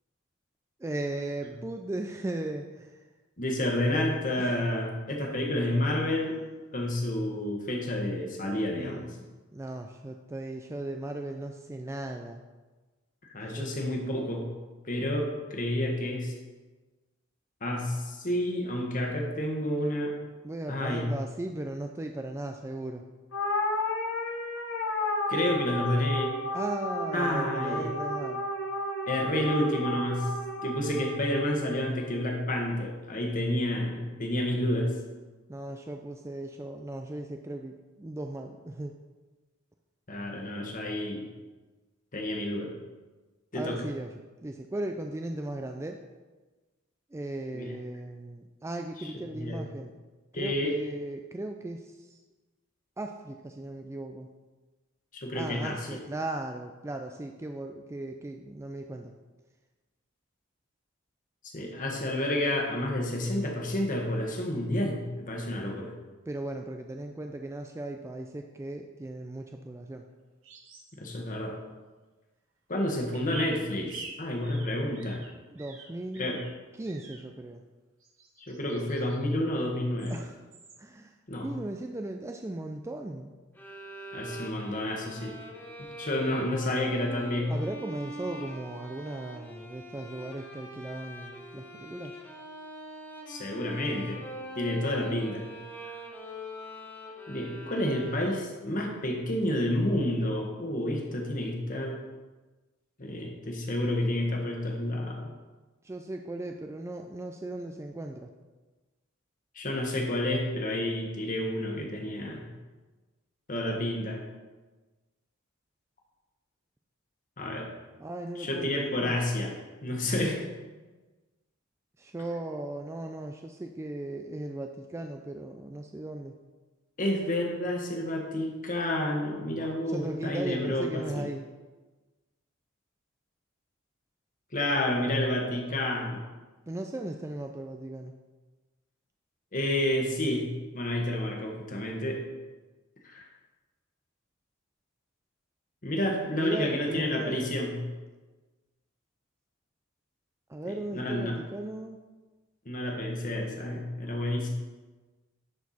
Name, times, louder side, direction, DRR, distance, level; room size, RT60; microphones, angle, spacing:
voice 1, 0.8-3.0 4.4-4.5 8.8-9.3 9.5-12.4 13.5-13.7 20.4-23.0 26.5-28.5 35.5-39.0 43.5-44.1 44.4-46.0 47.1-49.9 50.3-52.2 53.0-54.3 55.3-59.1 66.3-70.1 75.5-76.4 76.8-77.6 80.1-80.4 80.8-81.1 81.4-83.3 87.5-92.2 105.8-108.3 118.0-119.2 122.0-126.4 129.9-131.4 136.7-138.1 146.4-147.5 150.5-152.0, right 1 dB, 15° right, 4 dB, 0.3 m, -37 dB
voice 2, 3.4-6.4 6.7-9.1 13.3-14.5 14.8-16.3 17.6-20.1 20.7-21.1 25.3-26.3 27.1-27.9 29.1-30.3 30.6-35.0 40.1-41.2 42.1-42.7 43.5-43.8 47.5-47.7 49.0-49.6 50.3-50.7 55.1-56.0 61.5-65.9 71.0-71.6 72.7-75.2 76.1-76.4 78.5-80.2 81.3-81.5 84.1-85.4 85.8-87.5 93.3-94.2 94.6-95.5 97.3-102.0 103.0-105.3 109.5-112.4 113.5-114.2 117.4-117.7 118.4-119.5 119.8-120.4 127.0-131.3 134.5-136.2 139.5-140.5 140.7-142.2 143.0-143.2 145.8-147.8 150.6-151.3 152.6-154.5, left 1 dB, 40° left, 0 dB, 1.4 m, -30 dB
sound 1, 23.3-31.9, left 1 dB, 60° left, 1.1 m, -32 dB
sound 2, 70.4-71.0 73.1-76.5 76.8-77.3 78.0-79.2 80.0-80.2 80.5-80.8, right 4 dB, 70° right, 1.2 m, -46 dB
sound 3, 83.5-98.7, equal, 10° left, 0.9 m, -43 dB
10.5 x 4.6 x 4.1 m, 1.2 s
head